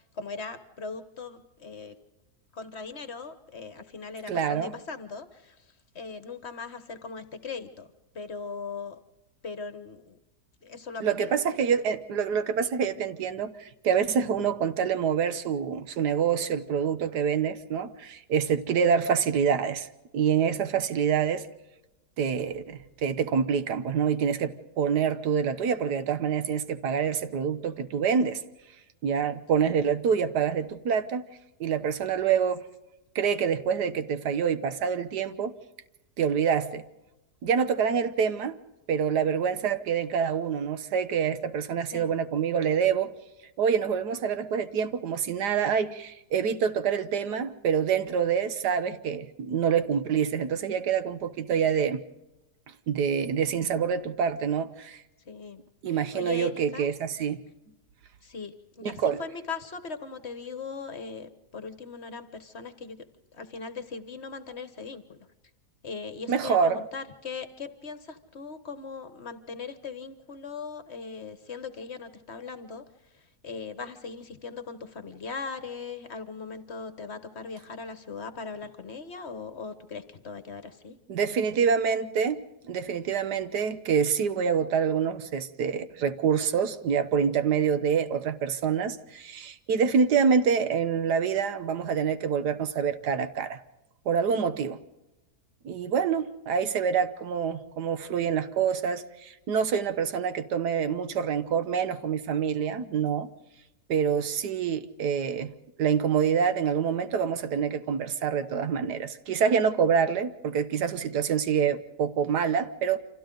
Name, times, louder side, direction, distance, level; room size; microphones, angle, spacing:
voice 1, 0.0-1.9 2.5-7.9 8.1-9.0 9.4-10.2 10.6-11.5 41.9-42.2 55.2-55.6 55.9-56.9 58.2-63.0 63.3-65.2 65.8-81.0, left 4 dB, 45° left, 1.3 m, -39 dB
voice 2, 4.3-4.7 11.0-19.9 20.1-21.5 22.2-28.4 29.0-31.2 31.6-32.7 33.1-35.5 36.2-36.8 37.4-38.6 38.9-43.1 43.6-52.0 52.9-55.0 55.8-57.4 58.8-59.2 66.3-66.8 81.1-93.6 94.1-94.8 95.6-103.3 103.9-113.0, right 7 dB, 80° right, 1.6 m, -26 dB
29.5 x 26.0 x 3.9 m
omnidirectional pair, 1.7 m